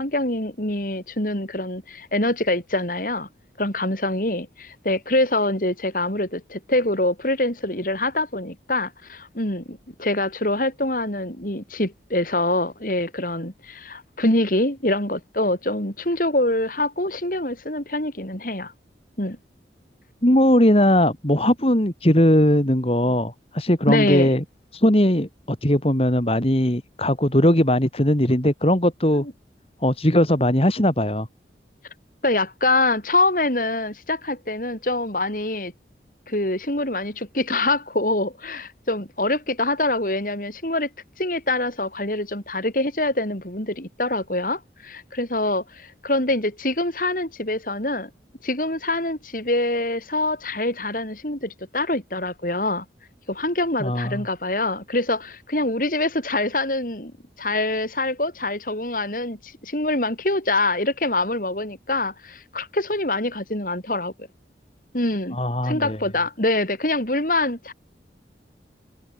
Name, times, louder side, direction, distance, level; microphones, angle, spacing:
voice 1, 0.0-3.3 3.6-18.7 19.2-19.4 23.9-24.3 29.2-29.3 32.2-35.7 36.3-40.9 41.2-48.1 48.4-52.9 53.3-57.1 57.4-64.1 64.9-67.7, left 2 dB, 50° left, 5.5 m, -25 dB
voice 2, 20.2-24.4 24.7-29.2 29.8-31.3 53.8-54.2 65.3-66.0, left 1 dB, 35° left, 3.2 m, -19 dB
head